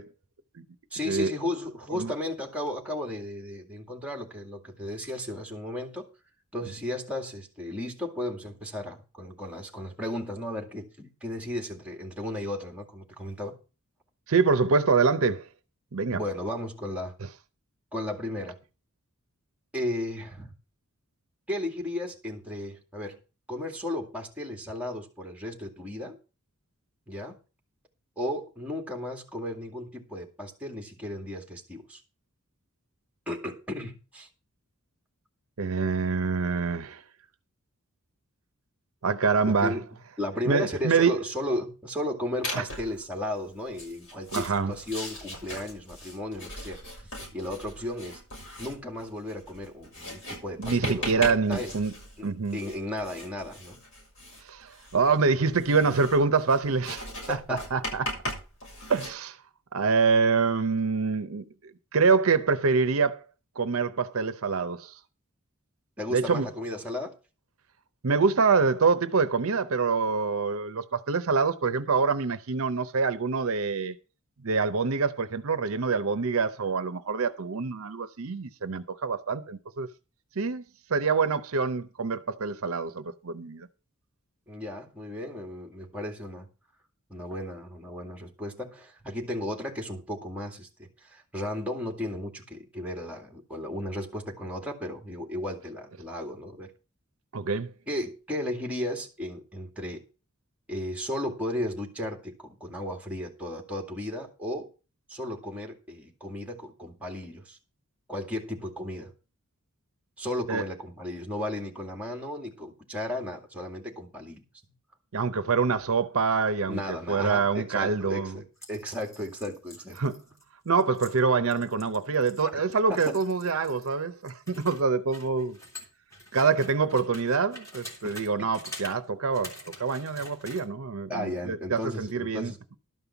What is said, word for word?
Sí, sí, sí, Eh, jus- justamente acabo, acabo de, de- de encontrar lo que, lo que te decía hace, hace un momento. Entonces, si ya estás este, listo, podemos empezar a- con, con las, con las preguntas, ¿no? A ver qué, qué decides entre, entre una y otra, ¿no? Como te comentaba. sí, por supuesto, adelante. Venga. Bueno, vamos con la, con la primera. Eh, ¿qué elegirías entre, a ver, comer solo pasteles salados por el resto de tu vida, ¿ya? O nunca más comer ningún tipo de pastel, ni siquiera en días festivos. Eh, ah, La, caramba. prim- la primera Me, sería me solo, di... solo, solo comer pasteles salados, ¿no? En cualquier Ajá. situación, cumpleaños, matrimonios, lo que sea. Y la otra opción es nunca más volver a comer un, un tipo de Ni pastel o siquiera torta es, ningún... en, Ujú. en nada, en nada, ¿no? Oh, me dijiste que iban a hacer preguntas fáciles. Em, creo que preferiría comer pasteles salados. ¿Te De gusta más la hecho, comida salada? me gusta de todo tipo de comida, pero los pasteles salados, por ejemplo, ahora me imagino, no sé, alguno de, de albóndigas, por ejemplo, relleno de albóndigas o a lo mejor de atún, algo así, y se me antoja bastante. Entonces, sí, sería buena opción comer pasteles salados el resto de mi vida. Ya, muy bien, me, me parece una, una buena, una buena respuesta. Aquí tengo otra que es un poco más este, random, no tiene mucho que, que ver la- o la- una respuesta con la otra, pero igu- igual te la, te la hago, ¿no? A ver, Ok. ¿qué, qué elegirías en- entre eh, solo podrías ducharte con, con agua fría toda, toda tu vida o solo comer eh, comida con, con palillos? Cualquier tipo de comida, solo comerla Eh, con palillos, no vale ni con la mano ni con cuchara, nada, solamente con palillos. y aunque fuera una sopa y aunque Nada, nada, fuera ajá, un exacto, caldo. exacto, exacto, exacto, exacto. No, pues prefiero bañarme con agua fría. De to- es algo que de todos modos ya hago, ¿sabes? O sea, de todos modos, cada que tengo oportunidad, este, digo, no, pues ya toca, toca baño de agua fría, ¿no? Ah, ya, Te, te hace entonces, sentir bien. entonces,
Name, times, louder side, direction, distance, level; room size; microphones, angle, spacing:
voice 1, 0.9-6.1 6.5-13.6 16.1-17.2 17.9-18.6 19.7-20.5 21.5-23.2 23.5-26.2 27.1-27.4 28.2-32.0 33.3-34.3 39.5-39.8 40.2-48.2 48.6-51.7 52.2-53.8 57.3-57.6 66.0-67.2 84.5-86.5 87.1-96.7 97.9-100.0 100.7-104.7 105.1-107.6 108.1-109.1 110.2-114.4 116.7-120.0 122.5-122.6 122.9-123.2 131.1-132.6, left 1 dB, 5° right, 2.1 m, -35 dB
voice 2, 14.3-15.5 15.9-16.2 35.6-37.0 39.0-39.7 40.5-41.1 42.5-42.6 44.3-44.7 50.6-51.9 52.2-52.6 54.4-58.1 58.9-59.4 59.7-61.4 61.9-63.2 63.6-65.0 66.1-66.5 68.0-74.0 74.4-79.9 80.4-80.6 80.9-83.7 97.3-97.7 110.5-110.6 115.1-118.4 120.0-120.2 120.7-125.6 126.3-132.5, right 4 dB, 65° right, 0.7 m, -25 dB
Writing, 42.4-43.0 43.7-59.1, left 1 dB, 60° left, 6.9 m, -39 dB
sound 1, 118.6-123.9 124.2-128.3 128.5-129.0 129.3-130.7, equal, 15° left, 3.2 m, -45 dB
12.5 x 5.5 x 6.9 m
head